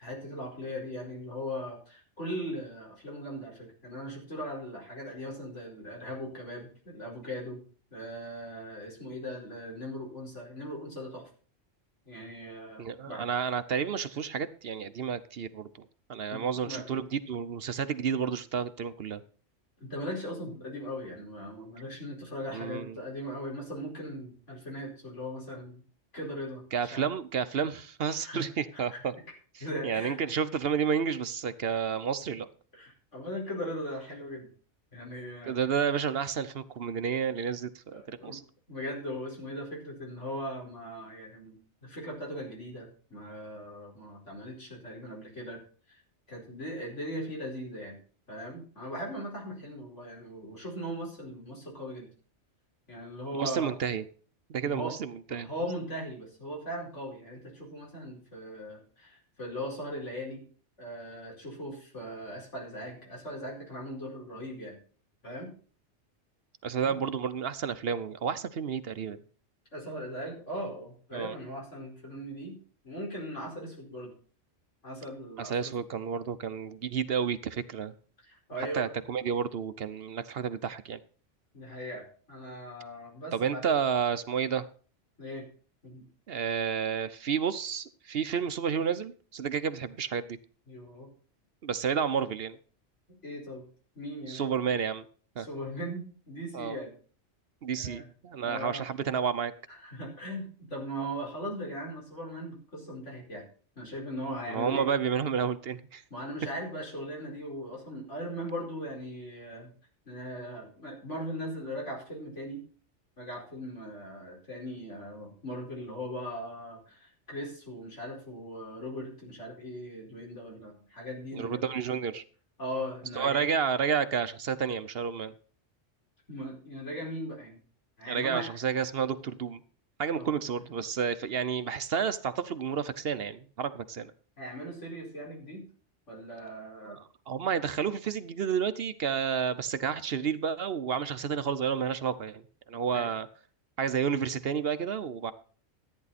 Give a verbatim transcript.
في حتة العقلية دي يعني اللي هو كل أفلامه جامدة على فكرة. يعني أنا شفت له على حاجات قديمة مثلا زي الإرهاب والكباب، الأفوكادو، آه اسمه إيه ده، النمر والأنثى. النمر والأنثى ده تحفة يعني. آه، انا انا تقريبا ما شفتلوش حاجات يعني قديمه كتير برضو. انا معظم اللي شفته له جديد، والمسلسلات الجديده برضو شفتها تقريبا كلها. انت مالكش اصلا في القديم قوي يعني، ما- ما- مالكش ان انت تتفرج على حاجات مم. قديمه قوي، مثلا ممكن الفينات اللي هو مثلا كده رضا، مش عارف. كافلام كافلام مصري يعني يمكن شفت افلام قديمه انجلش، بس كمصري لا. عامة كده رضا ده حلو جدا يعني. ده ده يا باشا من احسن الافلام الكوميدية اللي نزلت في تاريخ مصر. بجد هو اسمه ايه ده، فكره ان هو ما يعني الفكره بتاعته كانت جديده، ما ما اتعملتش تقريبا قبل كده. كانت الدنيا الدنيا فيه لذيذه يعني، فاهم. انا بحب عامه احمد حلمي والله يعني، وشوف ان هو ممثل ممثل قوي جدا يعني اللي ممثل هو. منتهي، ده كده ما ممثل هو منتهي هو خلاص. منتهي، بس هو فعلا قوي يعني. انت تشوفه مثلا في في اللي هو سهر الليالي، آه تشوفه في آه اسف على الازعاج. اسف على الازعاج ده كان عامل دور رهيب يعني، فاهم. بس ده برضو برضو من احسن افلامه، او احسن فيلم ليه تقريبا. اسف على الازعاج اه اه، غالبا هو احسن فيلم دي. ممكن عسل اسود برضه. عسل عسل عسل اسود اسود. كان برضو كان جديد قوي كفكره، حتى ايوه ككوميديا برضو كان من اكتر حاجه بتضحك يعني. دي حقيقة. انا طب بس انت بعد اسمه ايه ده؟ ايه. آه في بص في فيلم سوبر هيرو نازل، بس انت كده كده بتحبش الحاجات دي، يوه. بس بعيد عن مارفل يعني. ايه طب مين يعني؟ سوبرمان يا عم. ها. سوبرمان دي سي اه، يعني. دي سي. آه. انا عشان هو حبيت انوع معاك. طب ما هو خلاص يا جدعان، ما سوبرمان القصة انتهت يعني. أنا شايف إن هو ما هيعملوا هما بقى إيه. بيعملوها من الاول تاني. ما أنا مش عارف بقى الشغلانة دي. وأصلا أيرون مان برضو يعني، آه، مارفل نزل راجع في فيلم تاني. راجع في فيلم آه، تاني، آه، مارفل اللي هو بقى كريس ومش عارف وروبرت مش عارف إيه دوين ده ولا الحاجات دي روبرت اللي. داوني جونيور. اه بس هو راجع. راجع راجع كشخصيه تانية مش ايرون مان. ما- يعني راجع مين بقى يعني؟ يعني راجع ما شخصيه كده اسمها دكتور دوم، حاجه من ما الكوميكس برضه، بس ف- يعني بحسها استعطاف للجمهور، فكسانه يعني، حركه فكسانه. هيعملوا سيريس يعني جديد ولا؟ هم هيدخلوه في الفيزيك الجديده دلوقتي ك بس كواحد شرير بقى، وعامل شخصيه تانية خالص غيره، ما لهاش علاقه يعني يعني هو حاجه زي يونيفرس تاني بقى كده وبقى.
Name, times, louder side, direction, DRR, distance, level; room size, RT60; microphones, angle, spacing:
voice 1, 0.0-7.6 7.9-11.2 12.0-13.3 16.3-16.9 19.8-25.8 26.1-27.1 28.2-28.4 28.7-29.0 29.6-30.2 32.7-34.5 34.9-35.6 37.1-37.2 37.9-38.4 38.7-45.6 45.9-46.0 46.3-48.0 48.3-52.1 52.9-53.8 54.6-55.0 55.3-60.4 60.8-64.8 65.2-65.5 66.8-67.0 69.7-72.6 72.8-74.1 74.8-75.7 78.2-78.9 81.5-83.7 85.2-85.5 85.8-86.0 90.7-91.1 93.2-93.6 93.9-94.7 95.4-96.9 97.8-98.1 98.4-98.8 99.7-103.4 103.8-104.9 106.1-109.7 110.1-112.6 113.2-121.7 122.6-123.5 126.3-127.6 128.0-128.5 130.1-130.3 134.4-135.6 136.1-137.0 142.9-143.1, equal, 80° left, -2 dB, 5.0 m, -39 dB
voice 2, 12.8-19.2 22.5-23.0 26.7-29.1 29.8-32.5 35.5-38.4 53.4-54.0 54.5-55.5 66.6-69.2 71.1-71.4 75.4-77.9 78.6-81.0 83.3-84.7 86.3-90.4 91.6-92.6 94.3-95.0 95.4-95.5 96.5-96.8 97.6-99.5 104.5-106.0 121.3-122.2 123.2-125.3 128.1-129.6 130.0-134.1 136.8-143.3 143.8-145.3, right 7 dB, 60° right, 13 dB, 0.9 m, -31 dB
14.0 x 9.5 x 4.2 m, 0.41 s
omnidirectional pair, 1.2 m